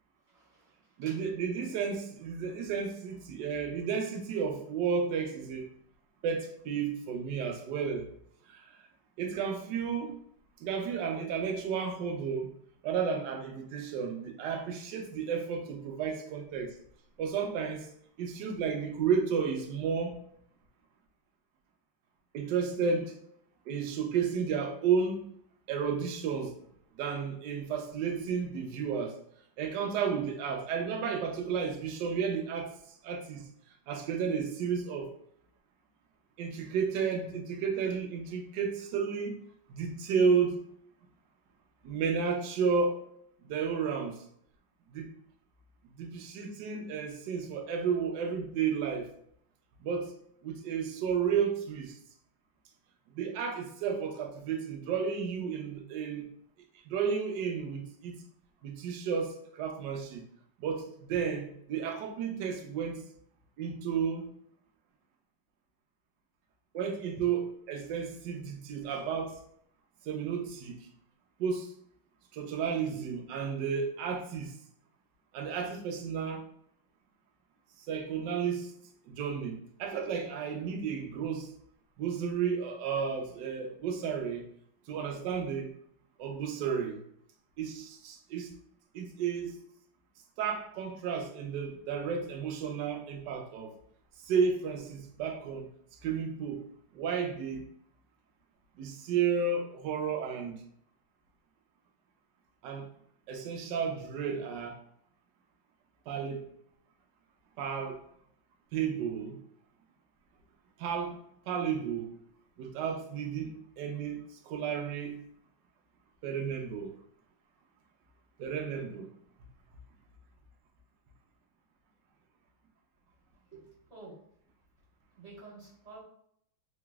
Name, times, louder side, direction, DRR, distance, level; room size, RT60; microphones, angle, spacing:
voice 1, 0.3-1.2 123.5-124.1 125.1-126.0, right 3 dB, 35° right, -8 dB, 1.4 m, -51 dB
voice 2, 1.0-5.7 6.2-8.1 8.5-8.7 9.2-10.2 10.6-12.5 12.8-16.7 17.2-17.9 18.2-20.2 22.3-23.2 23.7-25.3 25.7-26.5 27.0-29.2 29.6-32.7 33.0-33.4 33.9-35.1 36.4-39.4 39.7-40.6 41.8-43.0 43.4-44.2 44.9-45.1 46.0-49.1 49.8-50.1 50.4-52.0 53.1-56.3 56.9-58.2 58.6-60.2 60.6-63.0 63.6-64.3 66.7-69.4 70.1-70.8 71.4-71.7 72.3-74.6 75.3-76.4 77.9-78.7 79.1-81.5 82.0-84.4 84.9-85.8 86.2-87.0 87.6-88.6 88.9-89.6 90.4-93.8 94.2-95.7 96.0-96.6 96.9-97.6 98.8-100.5 102.6-102.9 103.3-104.8 106.1-106.5 107.6-108.0 108.7-109.4 110.8-111.2 111.5-112.1 112.6-115.2 116.2-117.0 118.4-119.1, right 6 dB, 75° right, 3 dB, 1.0 m, -32 dB
3.9 x 2.9 x 2.3 m, 0.68 s
omnidirectional pair, 2.4 m